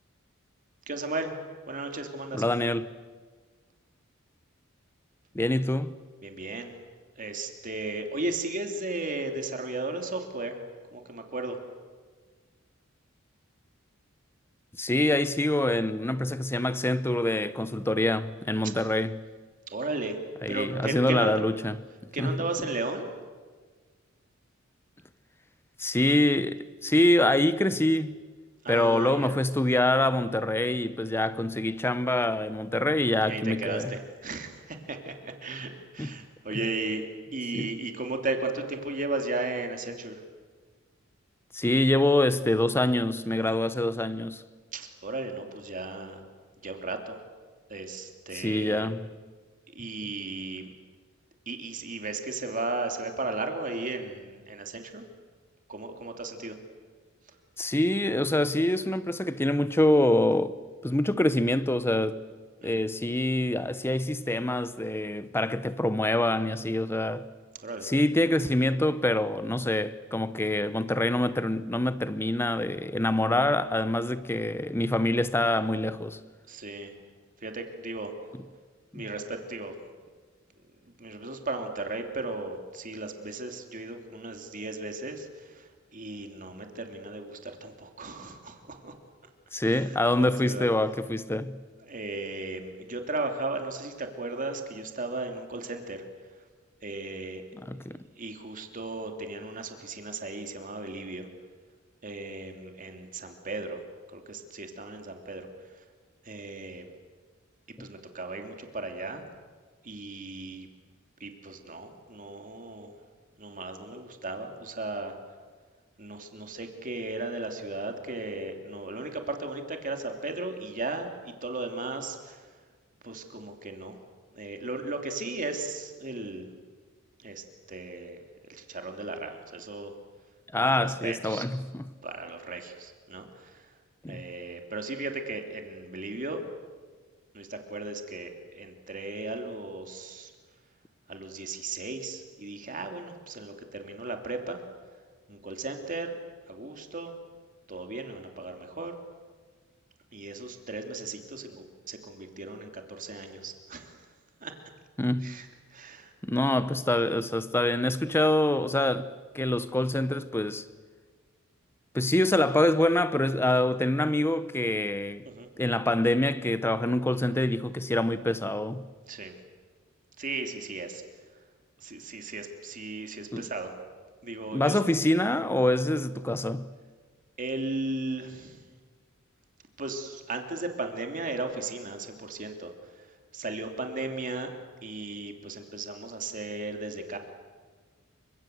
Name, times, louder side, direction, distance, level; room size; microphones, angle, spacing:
voice 1, 0.9-1.4 1.7-2.4 6.2-6.7 7.2-10.6 10.9-11.6 19.7-20.2 20.5-21.4 22.1-23.1 28.6-29.3 33.3-40.2 44.7-46.2 46.6-47.2 47.7-48.9 49.7-50.7 51.5-55.0 55.7-56.6 57.3-57.4 62.6-62.9 67.6-67.9 76.5-76.9 77.4-78.1 78.9-79.8 80.8-88.9 89.6-90.7 91.8-96.1 96.8-97.4 98.2-101.3 102.0-103.8 104.1-105.8 106.2-106.9 107.8-109.2 109.8-110.7 111.2-112.9 113.4-115.2 116.0-122.6 123.0-124.0 124.3-126.5 127.2-130.0 130.6-131.5 132.0-133.8 134.1-136.5 137.3-140.3 141.1-144.6 145.3-146.2 146.5-147.2 147.7-148.9 150.1-154.1 154.4-154.5 155.2-156.1 165.2-165.5 169.1-169.3 170.2-171.0 171.8-173.7 174.2-174.8 177.4-178.6 179.8-184.5 184.8-187.2, right 2 dB, 40° right, 2.9 m, -36 dB
voice 2, 2.3-2.9 5.3-5.9 14.8-19.1 20.4-21.7 22.2-22.3 25.8-28.2 28.7-33.9 36.0-36.1 37.5-37.7 41.5-44.4 48.3-49.0 57.6-60.5 60.8-62.2 62.6-67.3 67.8-76.2 78.9-79.0 89.5-91.6 97.7-98.0 130.5-131.8 134.0-134.2 155.0-155.3 156.2-159.1 159.3-160.6 161.9-165.3 165.6-168.9 173.3-173.4 174.5-176.7, left 1 dB, 10° left, 0.8 m, -25 dB
29.0 x 25.5 x 7.8 m
head